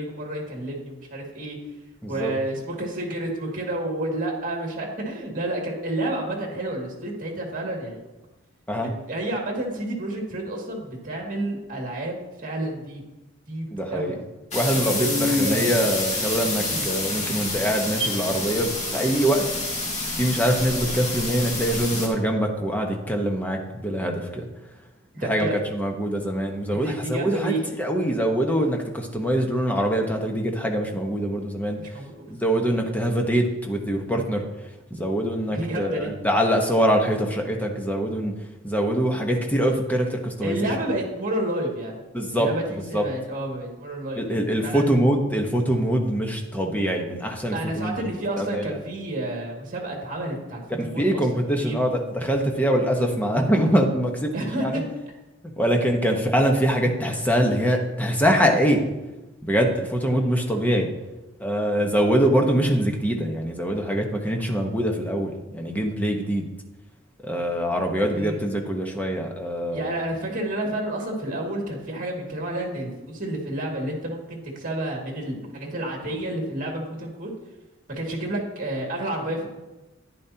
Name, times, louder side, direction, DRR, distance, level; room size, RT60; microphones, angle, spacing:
voice 1, 0.0-1.6 2.1-8.0 8.8-13.0 13.5-14.1 15.0-15.8 16.7-16.9 25.1-25.6 26.7-27.6 31.8-32.3 35.5-36.1 40.4-42.0 42.4-44.9 47.5-51.2 51.6-51.8 54.3-54.8 60.1-60.4 68.1-68.4 69.7-77.3 77.9-79.5, right 1 dB, 45° right, 0 dB, 2.2 m, -30 dB
voice 2, 13.7-14.1 14.5-19.4 20.2-24.4 25.2-31.8 32.3-34.5 34.9-38.3 38.6-40.7 42.1-42.5 42.8-43.0 44.2-48.1 48.4-48.7 50.8-54.3 54.6-54.8 55.6-58.8 59.4-60.9 61.4-66.5 67.2-70.0, equal, 10° left, 2 dB, 1.1 m, -24 dB
sound 1, 14.5-22.1, left 2 dB, 35° left, 1.9 m, -28 dB
10.5 x 10.5 x 2.9 m, 1.1 s
head